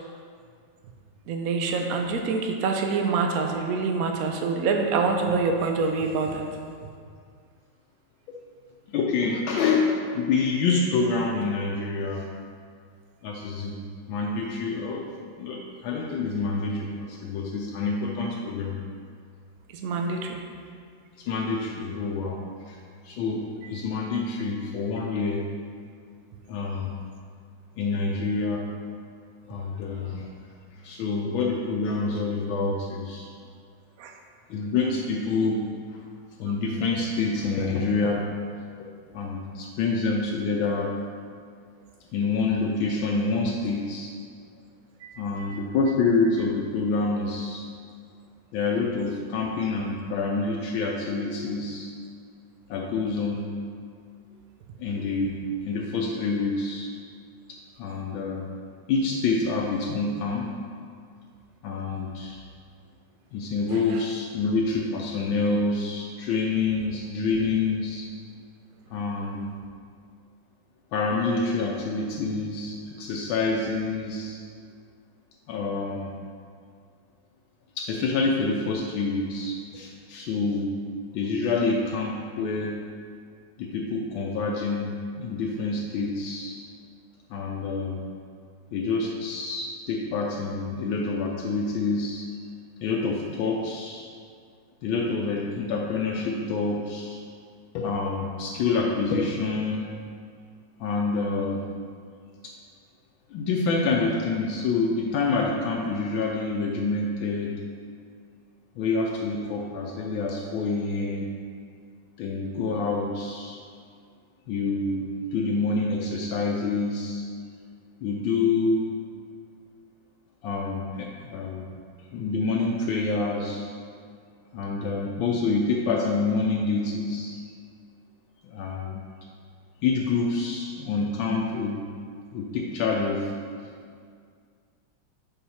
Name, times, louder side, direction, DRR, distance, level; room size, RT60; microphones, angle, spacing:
voice 1, 1.3-6.4 19.7-20.4 34.0-34.1 45.0-45.2 45.5-45.6, right 4 dB, 90° right, 3 dB, 0.7 m, -26 dB
voice 2, 8.9-9.8 10.1-12.2 13.2-13.8 14.1-15.0 15.4-18.7 21.3-22.4 22.7-22.8 23.0-25.4 26.5-26.9 27.8-28.7 29.5-30.3 30.8-33.3 34.5-36.0 36.4-38.3 39.1-40.9 42.1-44.1 45.2-47.7 48.5-51.9 52.7-53.5 54.8-56.9 57.8-58.5 58.9-60.5 61.6-62.4 63.3-68.1 68.9-69.5 70.9-74.4 75.5-76.1 77.8-80.7 81.1-82.8 83.6-86.6 87.3-88.0 88.7-92.2 92.8-94.1 94.8-97.2 97.7-99.9 100.8-101.6 102.4-102.5 103.3-107.5 108.8-111.3 112.2-113.6 114.5-117.3 118.0-118.8 120.4-121.9 122.1-123.7 124.5-127.4 128.4-129.0 129.8-131.8 132.3-133.3, left 4 dB, 80° left, -1 dB, 1.3 m, -27 dB
5.4 x 4.8 x 4.2 m, 2.1 s
omnidirectional pair, 2.2 m